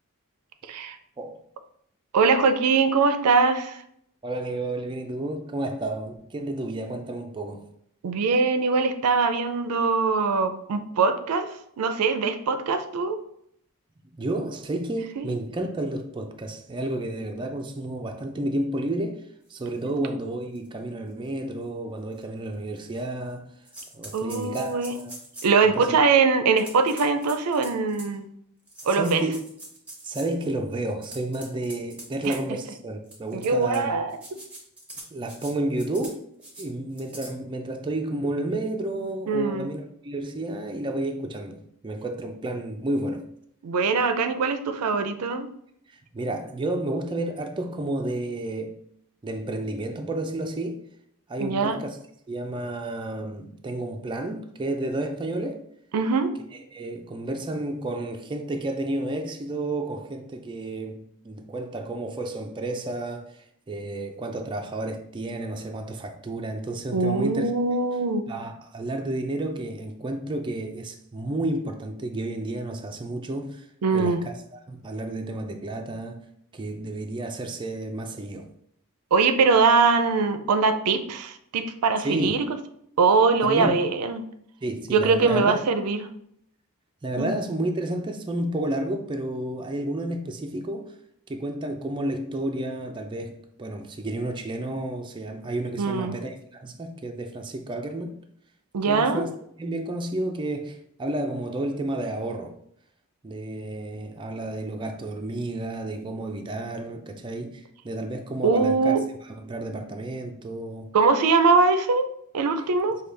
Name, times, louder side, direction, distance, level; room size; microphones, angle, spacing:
voice 1, 2.1-3.8 8.0-11.5 11.8-13.2 15.2-15.3 19.9-20.0 24.1-25.0 25.4-28.3 28.8-29.2 32.2-32.3 33.3-34.2 39.3-39.7 43.6-45.5 51.4-51.8 55.9-56.3 66.9-68.2 73.8-74.3 79.1-82.5 83.0-84.2 84.9-86.1 87.2-87.3 95.8-96.1 98.7-99.3 108.4-109.0 110.9-112.1 112.3-113.0, right 4 dB, 90° right, 0.4 m, -22 dB
voice 2, 4.2-7.6 14.1-19.2 19.5-23.4 23.9-25.1 25.6-25.9 29.0-29.5 30.0-34.0 35.1-36.2 36.6-43.2 45.9-48.8 49.2-50.8 51.3-52.0 52.3-55.6 56.7-63.3 63.7-67.5 68.3-73.7 73.9-76.2 76.5-78.5 82.0-82.4 83.4-83.7 84.6-85.6 87.0-90.9 91.3-98.1 98.9-99.3 99.6-102.5 103.2-108.9 109.2-110.9, right 1 dB, 20° right, 0.4 m, -31 dB
sound 1, 19.8-19.9 20.5-20.7 21.1-21.2 22.1-22.2 22.8-23.3 23.6-25.6 26.6-28.1 28.7-30.5 30.9-32.4 33.1-33.8 34.1-35.5 35.8-36.1 36.4-36.7 37.0-37.3, right 2 dB, 5° right, 0.9 m, -43 dB
5.2 x 2.3 x 3.2 m
head